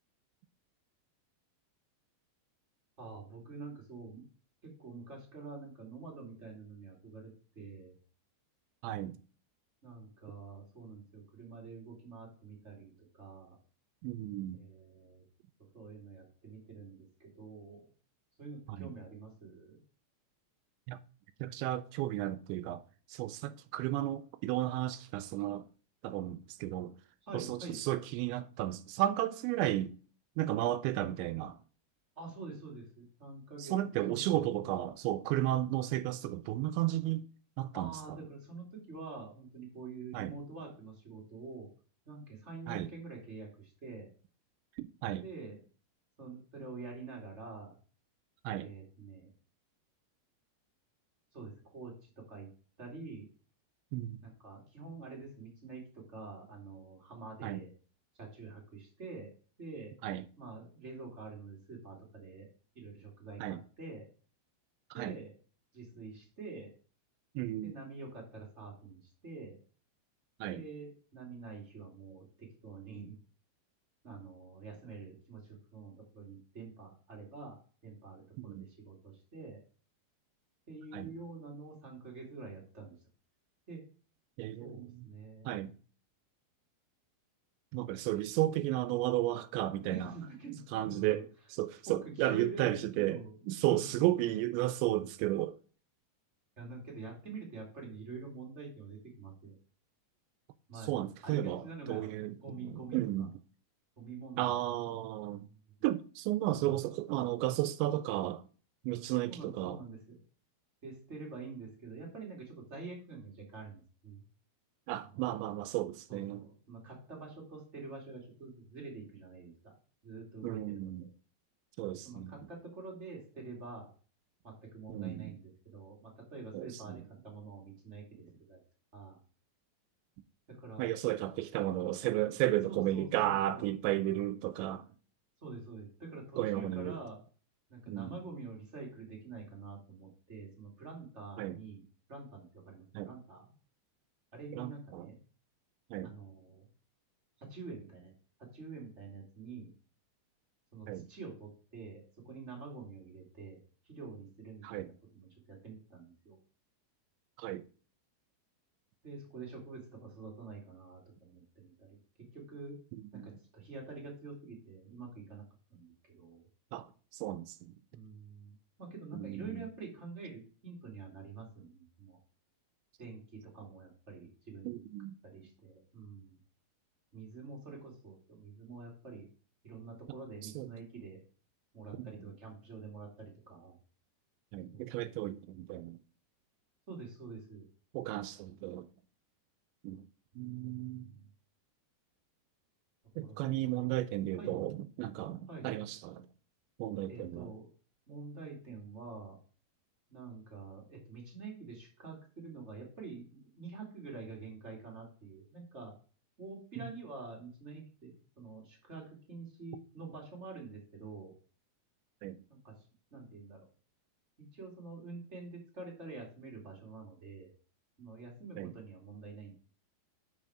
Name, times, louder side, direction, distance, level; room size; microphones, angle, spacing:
voice 1, 3.0-4.2 4.6-7.9 9.8-13.5 14.5-15.2 15.7-17.9 18.4-19.8 27.2-27.8 32.1-33.7 34.1-34.7 37.7-41.7 42.0-44.1 45.2-45.6 46.2-47.8 48.6-49.3 51.3-52.5 52.8-53.3 54.2-57.7 58.2-59.3 59.6-59.9 60.4-62.5 62.7-64.1 64.9-65.3 65.7-66.7 67.6-69.6 70.5-73.2 74.0-77.6 77.8-79.6 80.7-83.0 83.7-83.8 84.6-85.7 89.8-91.2 91.9-93.3 93.6-94.4 96.6-99.5 100.7-100.9 101.2-102.1 102.4-103.3 104.0-104.6 105.4-105.5 106.6-106.8 109.3-110.0 110.8-114.2 115.1-115.3 116.1-119.7 120.0-120.9 122.0-123.9 124.4-128.6 128.9-129.2 130.6-130.9 132.7-133.7 135.4-137.2 137.7-143.5 144.3-145.2 146.0-146.7 147.5-148.1 148.5-149.7 150.7-153.6 153.8-156.4 159.0-162.0 162.3-162.8 163.1-165.4 165.7-166.4 167.9-172.2 173.0-174.8 175.2-176.4 177.1-179.2 179.6-181.2 181.7-183.8 184.7-185.2 186.9-187.6 190.3-191.2 193.2-193.5 193.8-194.0 194.4-194.7 195.5-195.7 197.1-197.7 198.1-199.4 200.1-205.9 206.4-211.3 212.5-212.7 213.1-213.6 214.4-217.5 218.0-219.5, right 4 dB, 25° right, 1.5 m, -47 dB
voice 2, 8.8-9.2 14.0-14.6 18.7-18.9 20.9-21.0 21.4-22.8 23.1-25.6 26.0-26.9 27.3-29.9 30.4-31.6 33.6-37.3 37.6-38.2 40.1-40.3 42.7-42.9 44.8-45.2 48.4-48.7 53.9-54.2 57.4-57.6 60.0-60.3 63.4-63.6 65.0-65.2 67.4-67.7 70.4-70.6 78.4-78.7 80.9-81.1 84.4-84.9 85.5-85.7 87.7-90.1 90.7-91.2 91.5-93.2 93.5-95.6 100.9-102.4 102.6-103.3 104.4-105.5 105.8-108.4 108.8-109.8 114.9-116.5 120.4-121.1 121.8-122.4 124.9-125.3 126.5-127.0 130.8-134.9 136.4-137.0 137.9-138.2 141.4-141.6 142.9-143.1 144.5-145.1 145.9-146.1 150.9-151.1 154.6-154.9 157.4-157.6 163.1-163.4 166.7-166.9 167.1-167.7 169.1-169.7 174.7-175.2 180.4-180.7 182.0-182.1 184.5-186.0 187.9-188.9 189.8-190.1 190.4-191.1 193.2-196.3 196.8-197.5 206.8-206.9 212.2-212.4 218.6-218.7, right 15 dB, 85° right, 2.8 m, -34 dB
7.5 x 6.1 x 4.8 m
omnidirectional pair, 5.2 m